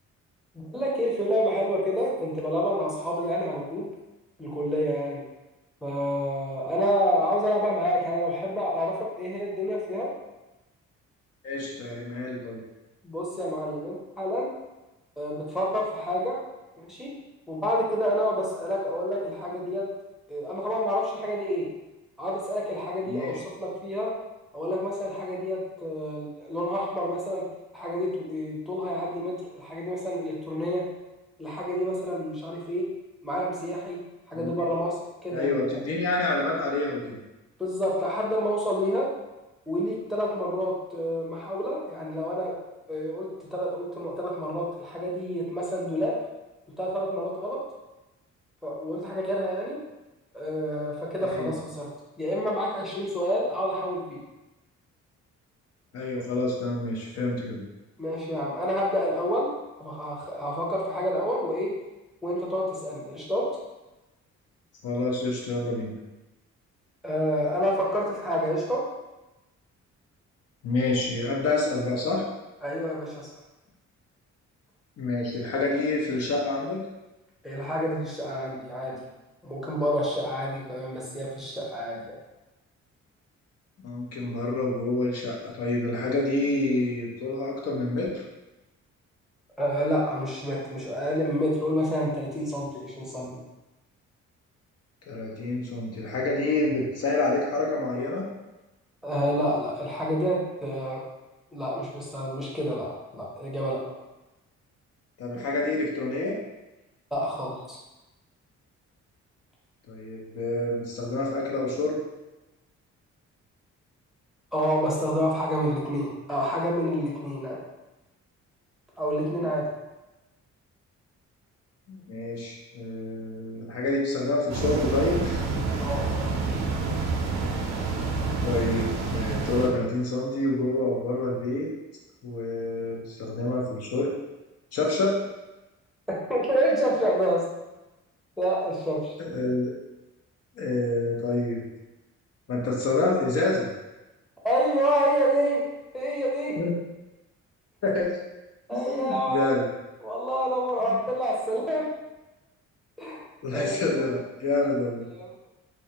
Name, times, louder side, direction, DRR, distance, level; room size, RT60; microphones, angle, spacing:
voice 1, 0.5-3.9 4.4-5.2 5.8-10.1 13.0-14.5 15.2-16.4 16.8-17.1 17.5-19.9 20.3-21.7 22.2-24.1 24.5-27.4 27.7-30.8 31.4-32.9 33.2-34.0 34.3-35.8 37.6-39.1 39.7-42.6 42.9-46.2 46.8-47.6 48.6-49.8 50.3-51.9 52.2-54.2 58.0-59.5 59.8-61.7 62.2-63.5 67.0-68.8 72.6-73.3 77.4-79.0 79.4-82.2 89.6-93.3 99.0-101.0 101.5-103.8 107.1-107.8 114.5-117.6 119.0-119.7 125.8-126.3 136.3-137.5 138.4-139.1 144.4-145.6 145.9-146.6 148.7-149.6 150.0-151.9 153.0-153.2 153.5-154.1 155.1-155.3, equal, ahead, -6 dB, 0.6 m, -28 dB
voice 2, 11.4-12.6 23.1-23.4 34.3-34.5 35.3-37.2 51.3-51.5 55.9-57.6 64.8-65.9 70.6-72.3 75.0-76.8 83.8-88.1 95.1-98.3 105.2-106.3 109.9-112.0 121.9-125.6 128.4-131.7 132.2-134.1 134.7-135.2 139.2-139.7 140.6-141.6 142.5-143.7 146.6-146.7 147.8-148.2 148.7-149.7 150.9-151.0 153.4-155.0, left 2 dB, 55° left, -3 dB, 0.6 m, -27 dB
sound 1, 124.5-129.7, right 3 dB, 65° right, 0.5 m, -28 dB
2.2 x 2.1 x 2.7 m, 1.0 s
cardioid pair, 90°, 30 cm